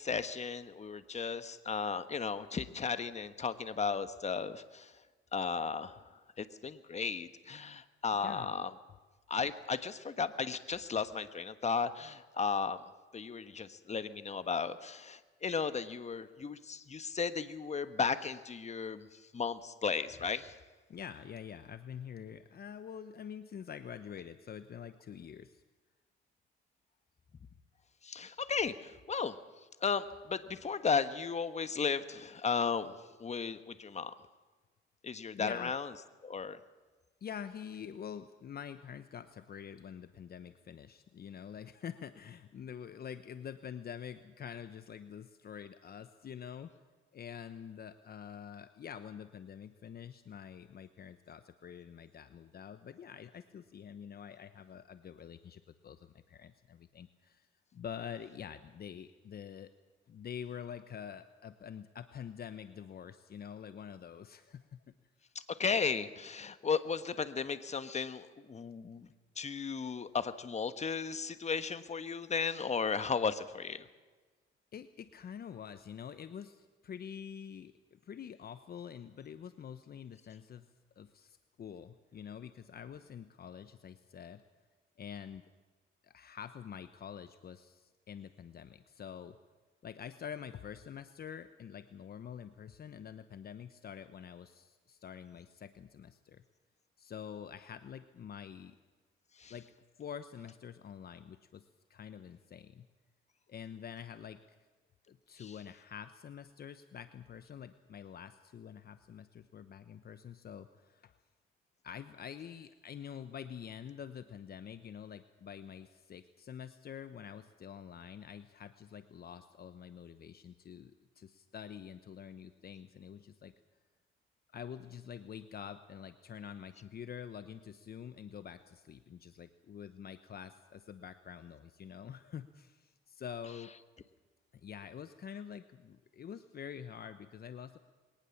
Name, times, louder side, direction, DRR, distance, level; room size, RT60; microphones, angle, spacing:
voice 1, 0.0-4.9 5.3-6.0 6.4-8.7 9.3-12.8 13.1-20.5 28.0-29.4 29.8-32.9 33.2-34.1 35.0-35.9 36.2-36.6 65.5-69.1 69.4-73.9 99.4-99.5 105.4-105.5, left 5 dB, 35° left, 12 dB, 1.3 m, -35 dB
voice 2, 8.2-8.5 20.9-25.6 35.3-35.7 37.2-46.7 47.1-59.7 60.1-64.8 74.7-77.7 78.0-80.7 81.0-84.4 85.0-85.4 86.0-89.4 89.8-96.4 97.0-98.8 99.5-99.7 100.0-102.9 103.5-104.4 105.1-111.2 111.8-123.5 124.5-133.7 134.5-137.8, left 8 dB, 50° left, 12 dB, 1.0 m, -47 dB
22.5 x 18.5 x 7.2 m, 1.3 s
cardioid pair, 90°, 20 cm